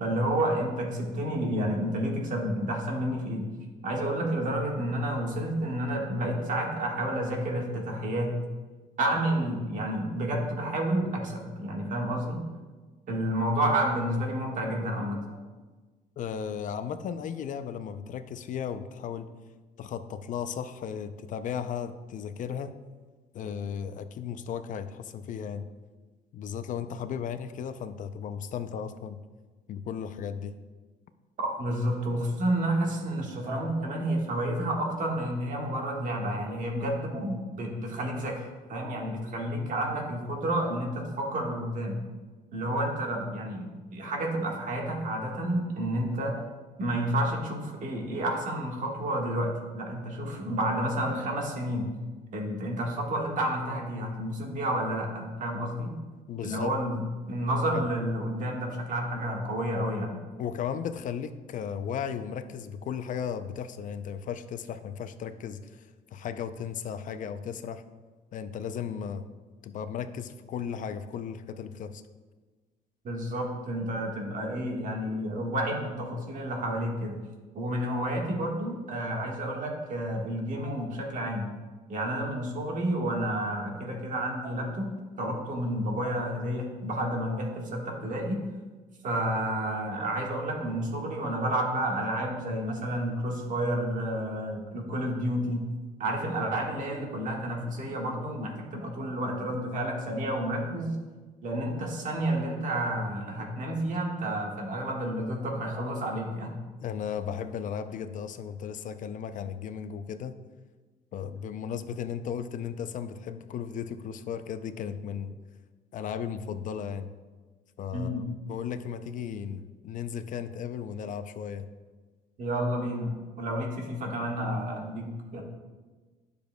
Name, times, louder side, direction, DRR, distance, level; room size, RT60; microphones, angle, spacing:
voice 1, 0.0-3.5 3.8-8.3 9.0-12.4 13.1-15.2 31.4-38.3 38.7-42.0 42.5-43.6 43.9-46.5 46.8-51.9 52.3-55.9 56.4-60.2 73.0-77.2 77.5-81.5 81.9-84.8 85.2-88.4 89.0-95.6 96.0-100.9 101.4-106.6 117.9-118.2 122.4-123.1 123.4-125.4, right 1 dB, 50° right, 0 dB, 1.5 m, -30 dB
voice 2, 16.2-19.3 19.8-22.7 23.3-25.6 26.3-29.2 29.7-30.5 56.3-56.7 57.7-57.8 60.4-65.8 66.1-67.8 68.3-69.3 69.6-72.0 106.8-110.3 111.1-115.4 115.9-117.1 117.8-121.7, left 8 dB, 50° left, 11 dB, 0.5 m, -35 dB
10.0 x 6.7 x 2.2 m, 1.3 s
cardioid pair, 110°, 17 cm